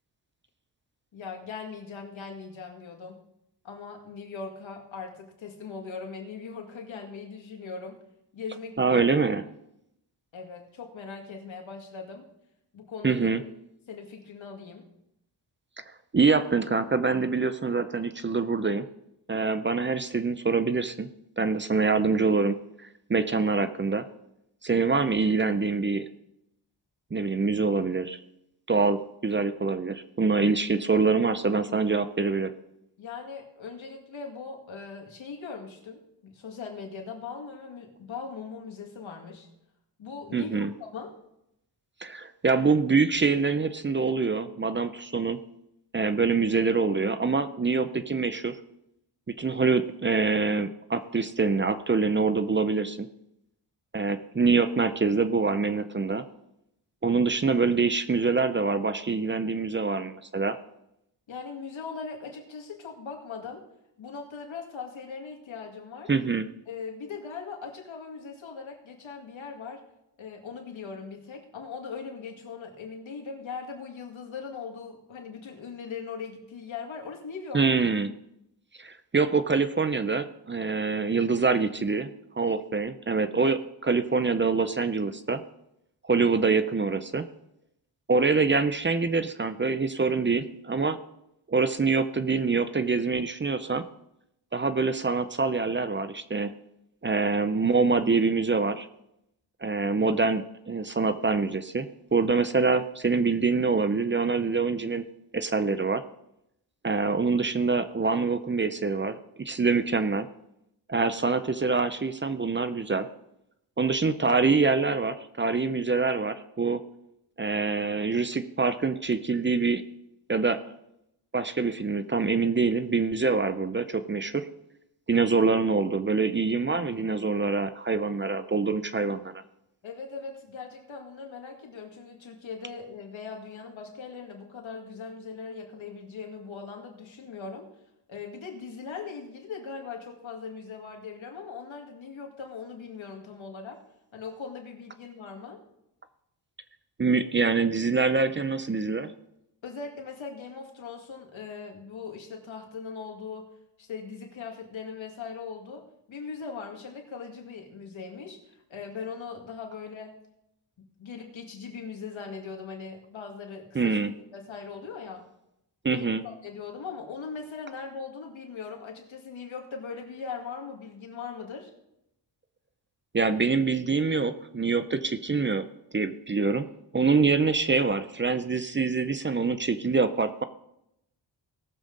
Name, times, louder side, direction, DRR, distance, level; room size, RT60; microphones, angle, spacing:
voice 1, 1.1-3.2 3.6-8.0 8.3-9.0 10.3-12.3 12.7-13.3 13.9-14.9 33.0-39.5 40.0-41.1 61.3-63.6 64.0-66.1 66.7-69.8 70.2-77.8 129.8-137.7 138.1-143.8 144.1-145.6 149.6-153.5 153.8-160.1 161.0-164.0 164.3-165.2 165.9-171.7, left 5 dB, 85° left, 1 dB, 2.2 m, -40 dB
voice 2, 8.8-9.4 13.0-13.4 16.1-18.9 19.3-21.1 21.4-22.6 23.1-24.0 24.6-26.1 27.1-28.2 28.7-32.5 40.3-40.7 42.0-45.4 45.9-48.6 49.4-53.1 53.9-56.2 57.0-60.6 66.1-66.5 77.5-78.1 78.8-82.1 82.4-85.4 86.1-87.2 88.1-91.0 91.5-93.8 94.5-96.5 97.0-98.9 99.6-105.0 105.3-106.0 106.8-110.3 110.9-113.1 113.8-116.8 117.4-119.8 120.3-120.6 121.3-124.4 125.1-129.3 147.0-149.1 163.8-164.1 165.8-166.2 173.1-175.7 175.9-176.7 176.9-180.4, right 4 dB, 25° right, 11 dB, 0.6 m, -25 dB
18.5 x 7.0 x 3.9 m, 0.82 s
cardioid pair, 85°, 45 cm